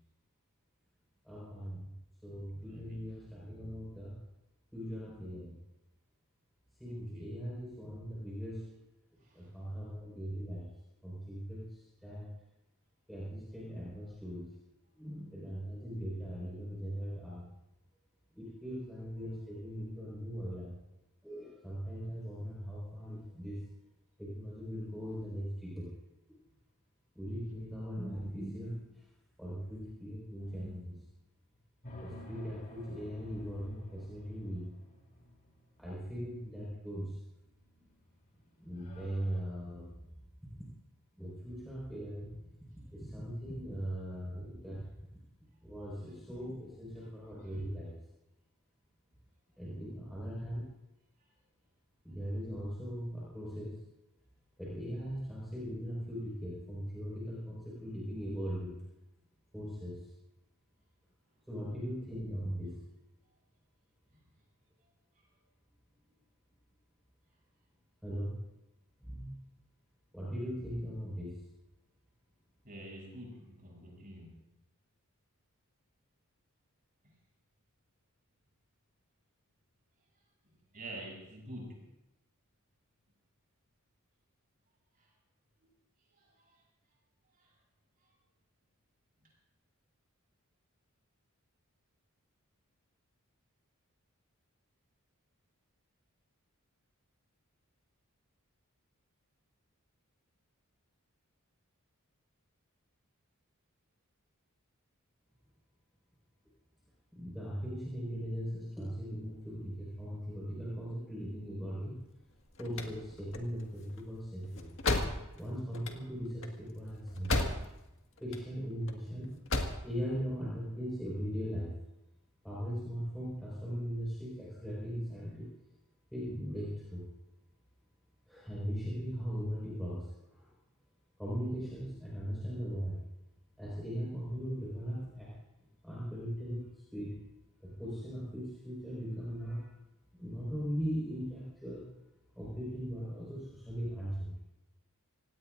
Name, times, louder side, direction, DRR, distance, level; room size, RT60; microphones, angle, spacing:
voice 1, 1.2-1.9 2.2-4.2 4.7-5.5 6.8-8.6 9.3-10.7 11.0-12.3 13.1-14.5 15.0-17.4 18.3-20.7 21.2-23.7 24.2-25.9 27.1-28.8 29.4-31.0 32.0-34.7 35.8-37.1 38.6-39.9 41.2-42.4 42.9-44.9 45.6-47.9 49.6-50.7 52.0-53.8 54.6-58.8 59.5-60.1 61.5-62.8 68.0-68.4 69.0-69.4 70.1-71.4 107.1-112.0 112.6-114.7 115.3-117.5 118.2-119.3 119.8-121.7 122.4-125.5 126.1-127.1 128.3-130.5 131.2-132.9 133.6-135.3 135.8-136.6 136.9-137.2 137.6-139.7 140.2-141.8 142.4-144.3, equal, ahead, -7 dB, 5.0 m, -39 dB
voice 2, 2.5-3.1 6.9-7.4 9.2-9.5 47.4-47.5 64.1-64.2 65.2-65.3 72.6-74.4 77.0-77.1 80.4-81.8 85.0-85.1 85.6-85.7 86.1-86.6 87.3-87.5 88.0-88.1, right 1 dB, 40° right, -3 dB, 7.5 m, -49 dB
sound 1, 31.8-35.7 37.6-38.1 38.4-38.5 38.8-39.4, left 1 dB, 40° left, 3.2 m, -50 dB
sound 2, 112.3-117.9 118.2-118.9 119.3-119.9, left 2 dB, 60° left, 1.8 m, -35 dB
26.5 x 18.0 x 2.6 m, 0.91 s
head